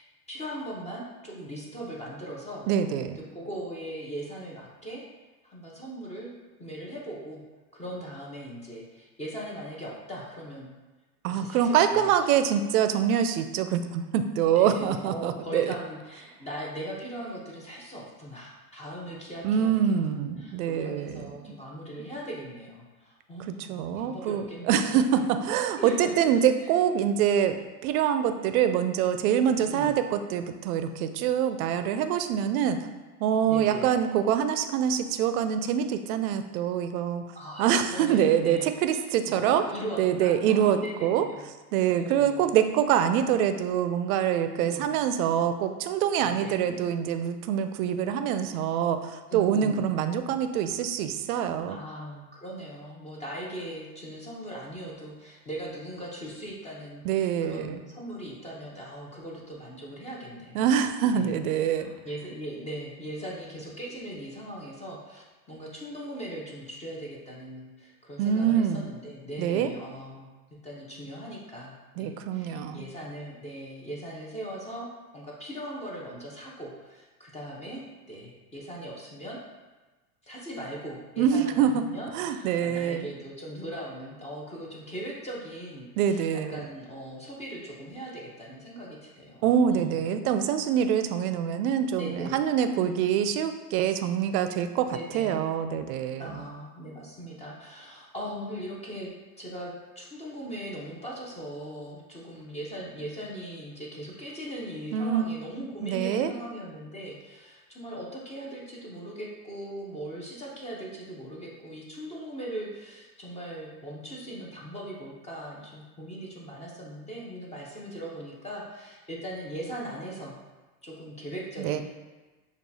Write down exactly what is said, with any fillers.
필요한 것만 좀 리스트업을 만들어서 네네. 그 고거의 예산에 맞게 한번 선물을 구매를 해 보고 그런 다음에 인제 예산이 만약에 없다 그러면 이제 아 그럼 사실은 깔끔하게 진짜 정리할 수 있죠 그러면 또. 네. '어 더 네. 이상 나 내가 필요한 것들은 살 수 없구나. 다음을 기약해야 되겠구나.' 음 뭐 네. 이러면서 좀 마무리를 해야 되겠네요. 어 그쵸. 방법이 그 없겠네요. 어쨌든 인제 꼭 인제 필요한 것들을 먼저 제일 먼저 사야 될 음. 것들부터 이렇게 쭉 나열을 해 보시면은 어 네네. 약간 고거 하나씩 하나씩 지워가는 재미도 있잖아요 또 이거. 아 그러네요. 네네. 네. 체크리스트처럼 꼭 네네 이루었다. 어 이루었고 네네네. 네 그리고 꼭 음. 내 거가 아니더라도 뭔가를 이렇게 사면서 꼭 충동이 네. 아니더라도 인제 물품을 구입을 하면서 또 오는 그런 음. 만족감이 또 있을 수 있어요. 아 그러네요. 뭐 나에게 주는 선물 아니어도 내가 누군가 줄 수 있다는 그런 네. 선물이 있다면 아우 그걸로 또 만족을 해야겠네요. 음. 네네. 예산 예 네 예산이 계속 깨지는 이 상황에서 뭔가 충동 구매를 좀 줄여야 되겠다는 그런 생각을 음 했었는데 네. 네. 어 일단은 중요하니까 네 네 그럼요. 예산을 네 예산을 세워서 뭔가 필요한 거를 먼저 사고 그다음에 네 예산이 없으면 사지 말고 예산이 많으면 어 네. 나에게도 좀 돌아오는 어 그거 좀 계획적인 네네. 약간 어 소비를 쪼금 해야 되겠다는 생각이 드네요. 어 네네. 어. 일단 우선순위를 정해 놓으면은 좀 네네. 한눈에 보기 쉽게 정리가 될 것 네네. 같아요. 네네. 아 네 맞습니다. 아 오늘 이렇게 제가 충동 구매에 너무 빠져서 쪼금 예산 예산이 인제 계속 깨지는 이 상황에 음 너무 고민되는 네. 상황이었는데 정말 어떻게 해야 될지도 모르겠고 뭘 시작해야 될지도 모르겠고 이 충동 구매를 정말 멈출 수 있는 방법이 뭘까 좀 고민이 좀 많았었는데 오늘 말씀을 들어 보니까 일단은 예산 안에서 쪼금 계획적인 네.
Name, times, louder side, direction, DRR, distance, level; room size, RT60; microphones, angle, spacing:
voice 1, 0.0-2.7 3.3-5.0 5.4-6.3 6.6-7.4 7.7-10.7 11.3-12.1 14.5-19.7 20.1-25.2 25.8-26.3 29.6-29.9 33.4-33.9 37.4-38.7 39.2-41.4 41.9-42.5 44.6-44.9 46.2-46.5 49.3-49.9 51.7-60.6 61.1-61.5 61.7-70.3 70.6-74.9 75.1-77.8 78.1-79.4 80.2-90.1 92.0-92.4 92.7-93.1 94.9-95.4 96.2-99.1 99.4-120.4 120.8-121.8, right 1 dB, 15° left, -3 dB, 0.8 m, -39 dB
voice 2, 2.7-3.2 11.2-15.7 19.4-21.3 23.7-27.6 27.8-32.8 33.2-37.2 37.6-39.6 40.0-41.3 41.7-51.8 57.1-57.8 60.5-61.9 68.2-68.8 69.4-69.7 72.0-72.9 81.2-81.8 82.1-83.1 86.0-86.6 89.4-96.3 104.9-105.2 105.8-106.3 121.6-121.8, right 9 dB, 65° right, 9 dB, 0.5 m, -25 dB
6.6 x 2.5 x 2.7 m, 1.2 s
hypercardioid pair, 105°, 47 cm